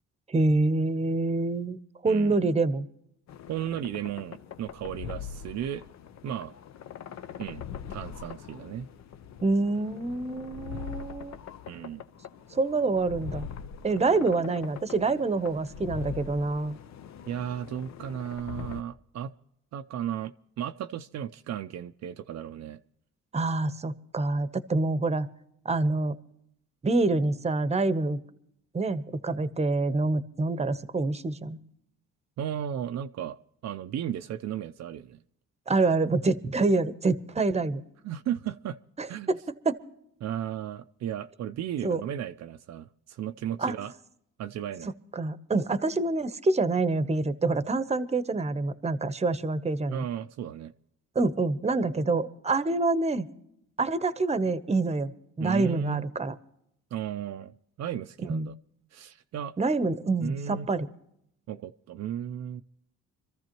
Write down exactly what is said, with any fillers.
へえ、ほんのうん。りレモン。ほんのりレモンの香りがする、まあ、うん、炭酸水だね。うーん。うん。そんなのがあるんだ。え、ライムはないな。私、ライムの方が好きなんだけどな。いやー、どうかな。あったかな。まあ、あったとしても期間限定とかだろうね。ああ、そっか。だってもうほら、あの、ビールにさ、ライムね、浮かべて飲む、飲んだらすごい美味しいじゃん。ああ、なんか、あの、瓶でそうやって飲むやつあるよね。あるある。もう絶対ある。絶対ライム。ああ、いや、俺ビール飲めそう。ないからさ、その気持ちあ、が味わえない。そっか。うん。私もね、好きじゃないのよ、ビールって。ほら、炭酸系じゃないあれも。なんか、シュワシュワ系じゃない。ああ、そうだね。うんうん。なんだけど、あれはね、あれだけはね、いいのよ。うーライムがあるん。から。ああ、ライム好きなんだ。いうん。や、うライム、うん、さっーん、ぱり。わかった。うーん。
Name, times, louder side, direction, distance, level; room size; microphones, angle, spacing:
voice 1, 0.3-1.8 2.0-2.8 9.4-11.4 12.5-13.5 13.8-16.8 23.3-25.3 25.6-26.1 26.8-28.2 28.7-31.6 35.7-37.8 39.0-39.8 41.8-42.0 43.6-43.7 45.2-50.0 51.1-53.3 53.8-55.1 55.4-56.3 58.3-58.5 59.6-60.9, right 3 dB, 20° right, 0.9 m, -26 dB
voice 2, 2.1-2.4 3.5-5.8 6.2-6.5 7.4-7.6 7.9-8.9 11.7-12.0 17.3-19.3 19.7-22.8 32.4-35.2 38.0-38.8 39.1-39.4 40.2-43.9 44.4-44.9 49.9-50.7 55.4-56.1 56.9-57.5 57.8-58.5 58.9-59.5 60.2-60.9 61.5-62.6, right 10 dB, 65° right, 0.5 m, -35 dB
sound 1, 3.3-18.8, left 8 dB, 65° left, 0.8 m, -42 dB
26.0 x 14.0 x 3.0 m
cardioid pair, 90°, 30 cm